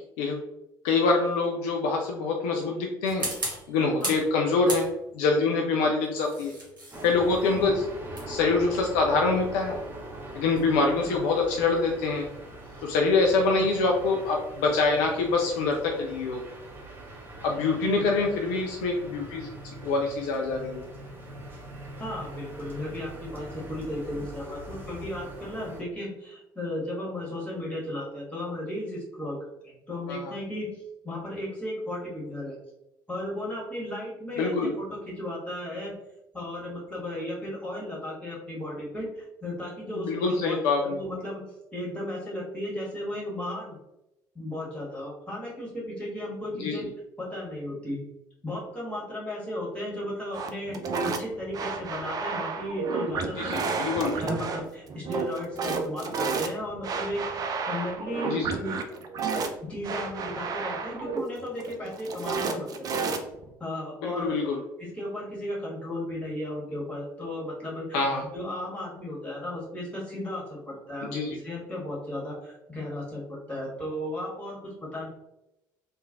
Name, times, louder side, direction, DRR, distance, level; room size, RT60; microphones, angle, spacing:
voice 1, 0.8-3.3 3.7-4.9 5.1-6.5 7.0-7.8 8.3-9.8 10.3-12.3 12.8-16.4 17.4-19.5 19.8-20.8 30.1-30.3 34.4-34.7 40.0-41.0 46.6-46.8 53.4-54.1 58.2-58.5 64.0-64.6 67.9-68.2 71.0-71.4, left 3 dB, 60° left, 1 dB, 0.4 m, -25 dB
sound 1, 3.1-4.3 4.7-5.3 6.0-10.8, right 1 dB, 85° right, 0.7 m, -37 dB
sound 2, 6.9-25.8, right 1 dB, 20° right, 0.8 m, -42 dB
voice 2, 22.0-29.4 29.6-32.6 33.1-35.9 36.3-40.5 40.8-41.4 41.7-43.8 44.3-46.9 47.2-48.0 48.4-50.8 51.0-58.8 59.6-62.7 63.6-64.3 64.8-68.0 68.3-75.1, left 1 dB, 10° left, -4 dB, 1.5 m, -35 dB
sound 3, 50.3-63.5, right 4 dB, 35° right, 0.4 m, -31 dB
3.0 x 2.2 x 2.5 m, 0.90 s
figure-of-eight pair, 55°, 11 cm